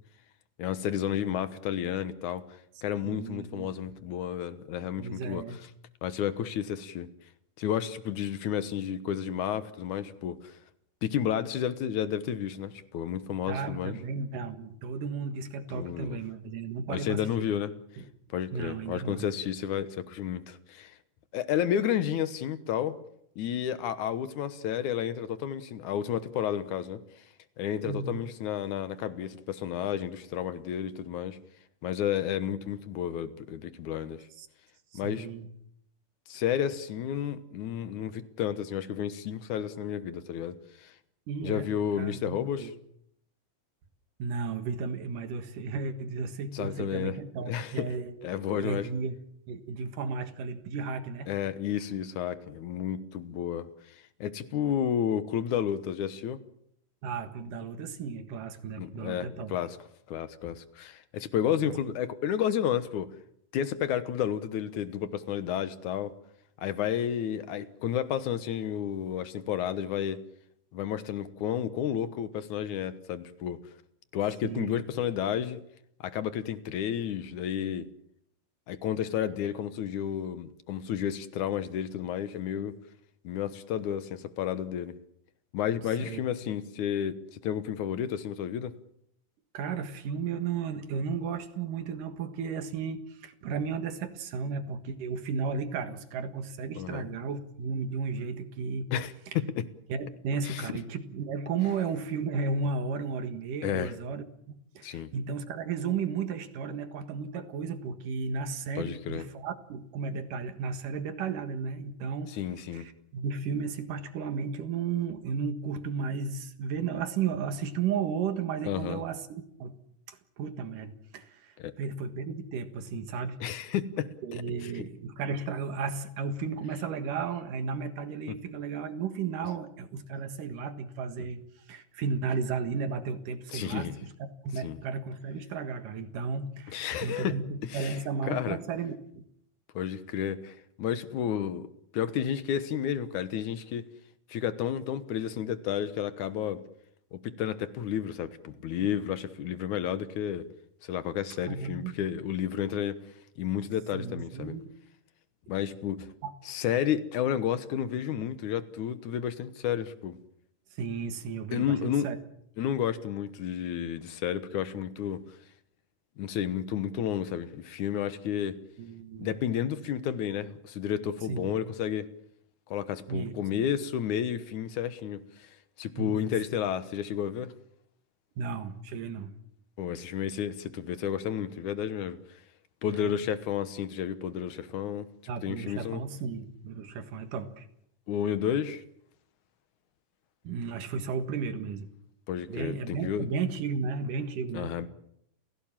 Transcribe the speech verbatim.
É uma sériezona de máfia italiana e tal. Cara, muito, muito Sim. famosa, muito boa, velho. Ela é realmente Pois muito boa. é. Acho que você vai curtir se assistir. Você gosta, tipo, de, de filme assim, de coisas de máfia e tudo mais, tipo. Peaky Blinders você já deve ter, já deve ter visto, né? Tipo, é muito famosa e tudo Ah, mais. também não. Todo mundo diz que é top Todo também, mundo. mas ainda não Mas parei você para ainda não assistir. viu, né? Pode Não, crer. Eu acho ainda que quando você não. assistir, você vai, você vai curtir muito. É- Ela é meio grandinha assim e tal. E a, a última série, ela entra totalmente. A última temporada, no caso, né? Ela entra totalmente Uhum. assim, na, na, na cabeça do personagem, dos traumas dele e tudo mais. Mas é, é muito, muito boa, velho, Peaky Blinders. Mas Sim. série assim, eu não, não, não vi tanto, assim. Eu acho que eu vi uns cinco séries assim na minha vida, tá ligado? E Já é, viu cara, mister Robot? não, eu vi também, mas eu sei, eu sei, eu Sabe sei também, também que é né? top, que é, É boa que é demais. de, de informática ali, de hack, né? É, isso, isso, Hack. É muito boa. É tipo o Clube da Luta, já assistiu? Ah, Clube da Luta, sim, é clássico, né? Clube da Luta é É, top. clássico, clássico, clássico. É tipo, igualzinho o Clube. É, não é igualzinho, não, né? Tipo, tem essa pegada do Clube da Luta dele ter dupla personalidade e tal. Aí vai. Aí, quando vai passando assim o- as temporadas, vai, vai mostrando quão, quão louco o personagem é, sabe? Tipo, tu acha que ele tem duas Sim, personalidades, acaba que ele tem três, daí. Aí conta a história dele, como surgiu, como surgiu esses traumas dele e tudo mais. É meio, meio assustador, assim, essa parada dele. Mas, mas de filme, sei. assim, você você tem algum filme favorito, assim, na sua vida? Cara, filme eu não, eu não gosto muito não, porque assim, pra mim é uma decepção, né? Porque o final ali, cara, os caras conseguem Aham. estragar o filme de um jeito que que é tenso, cara. E tipo, é como é um filme, é uma hora, uma hora e meia, duas É, horas. sim, Então os caras resumem muito a história, né? Corta muita coisa, porque na pode série, de crer. fato, como é detalhado, na série é detalhada, né? Então, Sim, sim. o filme, assim, particularmente, eu não, eu não curto mais ver, não. Assim, eu assisto um ou outro, mas aí quando eu Aham. assisto, puta merda, É. perda- foi perda de tempo, assim, sabe? E o cara estraga, as- aí o filme começa legal, aí na metade ele fica legal, aí no final, eh, os caras, sei lá, tem que fazer, finalizar ali, né? Bater o tempo, sei lá, os Sim, caras, né, o sim. cara consegue estragar, cara. Então, eu tenho preferência mais pra Cara, série. pode crer. Mas, tipo, pior que tem gente que é assim mesmo, cara. Tem gente que fica tão, tão presa assim em detalhes que ela acaba optando até por livro, sabe? Tipo, livro, acha que o livro é melhor do que, sei lá, qualquer série, filme, porque o livro entra em muitos detalhes Sim, também, sabe? sim. Mas, tipo, série é um negócio que eu não vejo muito. Já tu, tu vê bastante série, tipo. Sim, sim, eu Eu vejo não, eu bastante não, série. eu não gosto muito de, de série porque eu acho muito, não sei, muito, muito longo, sabe? E filme eu acho que, dependendo do filme também, né? Se o diretor for bom, ele Sim, consegue colocar, tipo, isso, começo, meio e fim certinho. Tipo, isso. Interestelar, você já chegou a ver? Não, cheguei não. Pô, esse filme aí, se, se tu ver, você vai gostar muito, de verdade mesmo. Poderoso Chefão, assim, tu já viu Poderoso Chefão? Tipo, Ah, tem pelo filmes, Chefão, são sim. Pelo Chefão é top. o um e o dois, Hum, acho que foi só o primeiro mesmo. pode Bem, crer, é tem que bem, é bem ver. antigo, né? É bem antigo, né? Aham.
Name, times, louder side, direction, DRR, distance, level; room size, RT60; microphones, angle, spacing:
voice 1, 0.6-5.4 6.0-7.1 7.6-10.6 11.0-14.0 15.7-16.2 16.9-17.7 18.3-21.0 21.3-23.0 23.4-27.2 27.6-31.4 31.8-34.3 34.9-35.3 36.3-40.9 41.4-42.7 46.5-47.9 48.2-48.9 51.3-56.4 58.8-59.8 60.1-63.1 63.5-66.1 66.6-70.2 70.7-73.6 74.1-75.6 76.0-77.9 78.7-82.8 83.2-85.0 85.5-88.7 96.8-97.1 98.9-99.6 100.4-100.7 103.6-103.9 104.8-105.1 108.8-109.3 112.3-112.9 118.7-119.0 121.6-121.7 123.4-124.8 131.2-131.3 133.5-133.9 134.6-134.8 136.7-137.4 137.6-138.0 138.3-138.6 139.8-141.7 141.9-143.9 144.3-146.6 147.1-150.5 150.8-153.0 153.4-154.5 155.5-156.1 156.5-160.2 161.5-162.1 162.6-165.2 166.2-168.6 169.2-172.1 172.7-175.5 175.8-177.5 179.8-182.4 182.8-185.1 185.4-186.0 188.1-188.8 192.3-193.3 194.5-194.9, left 9 dB, 70° left, 12 dB, 2.4 m, -31 dB
voice 2, 3.0-3.8 5.0-5.6 13.5-17.3 18.0-18.1 18.5-19.3 27.8-28.2 34.4-34.5 34.9-35.5 41.3-41.7 42.0-42.7 44.2-49.2 49.5-51.3 57.0-59.5 61.6-61.7 74.4-74.8 86.0-86.2 89.5-98.9 99.9-112.3 112.7-119.8 120.1-123.4 124.2-131.4 131.7-134.1 134.4-139.2 151.4-152.0 153.9-154.7 155.6-155.7 156.2-156.3 160.7-162.2 168.8-169.3 171.3-171.6 173.1-173.3 176.0-176.3 178.4-179.3 182.9-183.1 185.3-187.7 190.4-191.9 192.5-194.7, right 5 dB, 75° right, 9 dB, 3.2 m, -34 dB
30.0 x 16.5 x 7.5 m, 0.73 s
omnidirectional pair, 3.9 m